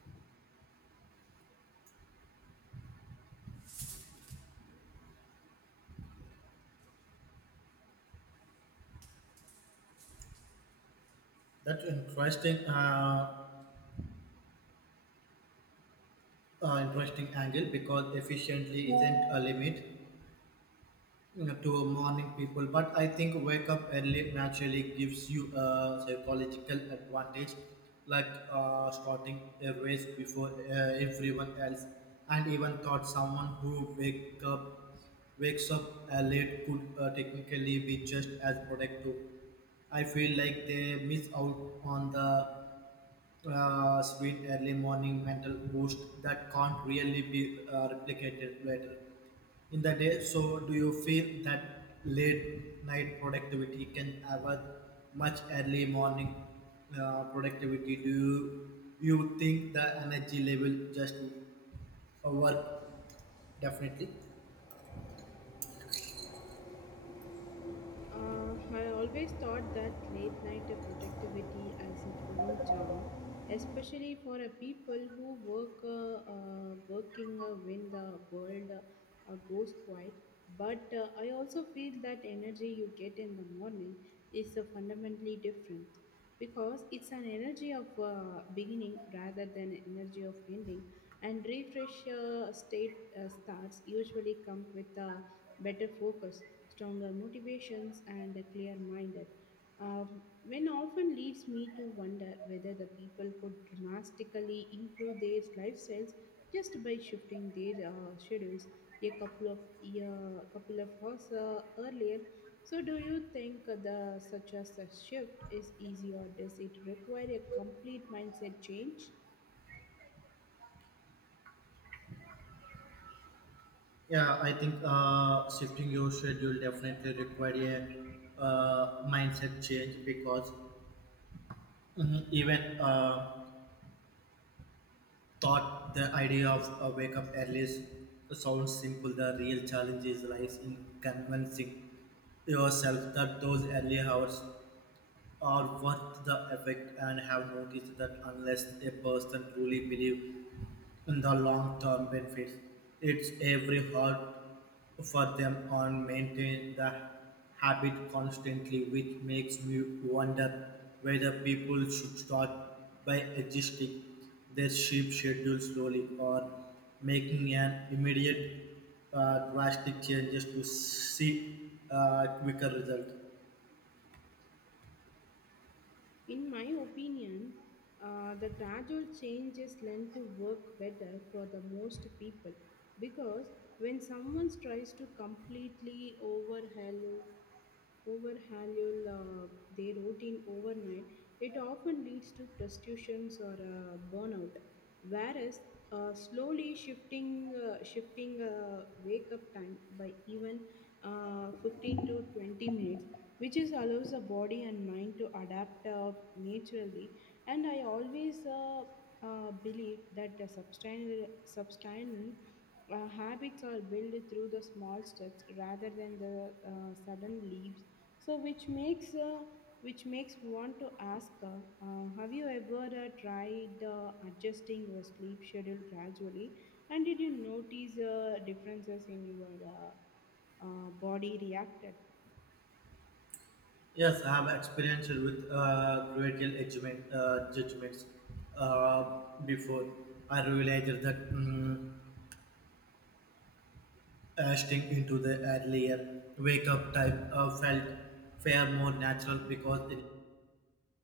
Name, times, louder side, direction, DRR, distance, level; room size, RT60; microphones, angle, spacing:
sound 1, 3.5-4.4 6.6-12.5 12.9-13.0 13.6-13.9 14.3-14.4 17.3-17.4 17.7-17.8, right 6 dB, 90° right, 2.7 m, -58 dB
voice 1, 11.7-13.3 13.9-14.0 16.6-19.8 21.3-27.5 28.1-31.8 32.3-34.2 34.4-34.6 35.4-39.2 39.9-42.5 43.4-46.0 46.2-49.0 49.7-51.6 52.0-54.6 55.1-56.3 56.9-58.5 59.0-61.3 62.2-62.6 63.6-64.1 65.9-66.3 72.4-72.6 91.8-91.9 117.5-117.6 119.7-119.8 122.2-122.4 122.6-123.1 124.1-130.5 132.0-133.2 135.4-135.7 135.9-137.8 138.3-140.8 141.0-141.7 142.5-144.4 145.4-150.2 150.6-150.7 151.1-152.5 153.0-154.2 155.0-157.0 157.6-160.5 161.0-162.5 163.1-163.9 164.5-166.5 167.0-168.4 169.1-171.4 171.9-173.0 234.0-238.0 238.5-239.1 239.4-239.9 240.3-241.8 244.4-246.0 246.4-247.8 248.4-250.0, right 3 dB, 50° right, 9 dB, 0.8 m, -33 dB
sound 2, 62.3-73.9, left 1 dB, 20° left, 0.8 m, -47 dB
voice 2, 68.1-73.0 73.5-78.8 79.3-80.1 80.5-84.0 84.3-85.9 86.4-90.8 91.2-95.2 95.6-96.4 96.8-99.3 99.8-106.1 106.5-108.7 109.0-112.2 112.7-119.1 176.3-177.5 178.0-182.5 183.0-183.5 183.8-187.3 188.1-191.1 191.4-194.5 195.0-195.6 195.9-200.6 201.0-208.9 209.2-212.3 212.9-217.7 218.3-219.5 219.8-229.9 230.6-232.0, left 4 dB, 40° left, 14 dB, 0.4 m, -41 dB
15.5 x 13.0 x 4.5 m, 1.4 s
head